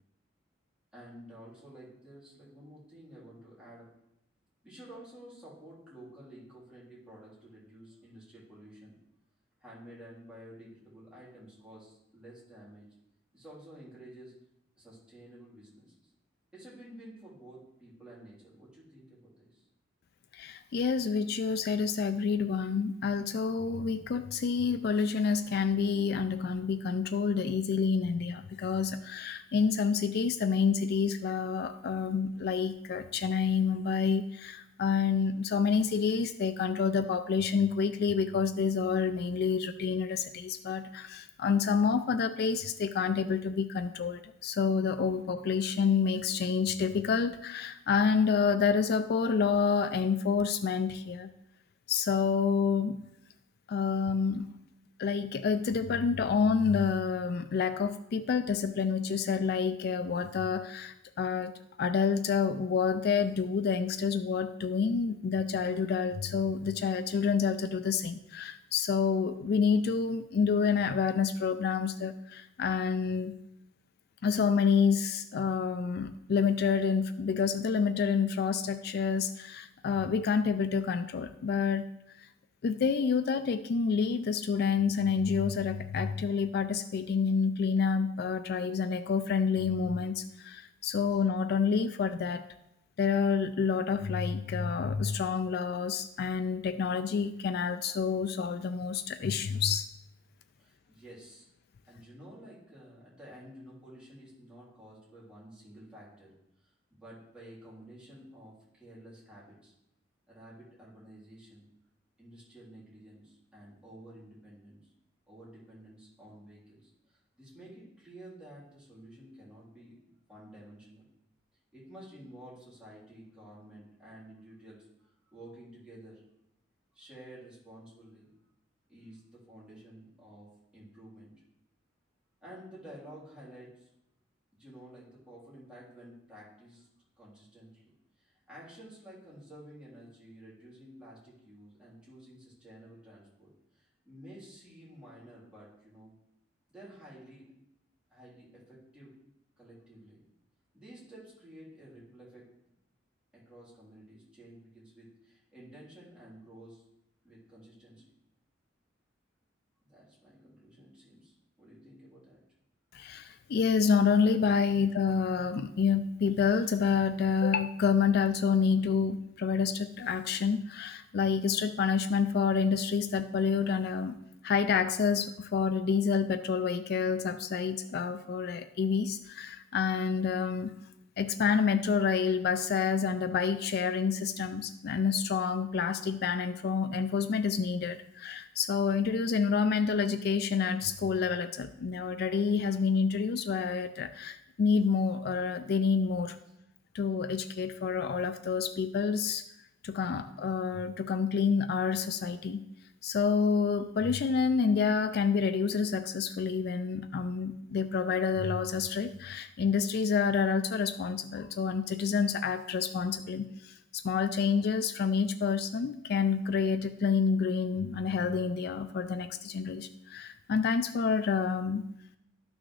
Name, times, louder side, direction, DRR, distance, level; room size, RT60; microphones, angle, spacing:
voice 1, 0.9-3.9 4.6-9.0 9.6-12.9 13.3-14.3 14.8-16.1 16.5-19.7 90.9-91.2 96.6-97.0 100.6-101.5 101.9-109.7 110.3-111.6 112.2-114.9 115.3-119.9 120.3-121.1 121.7-126.2 126.9-128.3 128.9-130.5 130.7-131.3 132.4-133.9 134.6-136.9 137.2-146.1 146.7-147.4 148.1-149.1 149.6-150.2 150.7-152.5 153.5-156.8 157.2-158.1 159.8-162.4 164.7-164.9 196.1-196.3 200.0-200.4, right 1 dB, 5° right, -8 dB, 3.6 m, -52 dB
voice 2, 20.3-51.3 51.9-53.0 53.7-54.5 55.0-73.3 74.2-81.8 82.2-82.3 82.6-92.4 93.0-99.9 162.9-174.2 174.4-180.7 181.2-196.4 196.9-199.4 199.8-202.6 203.0-221.8, left 6 dB, 55° left, 11 dB, 0.3 m, -28 dB
12.5 x 6.2 x 3.2 m, 0.82 s
head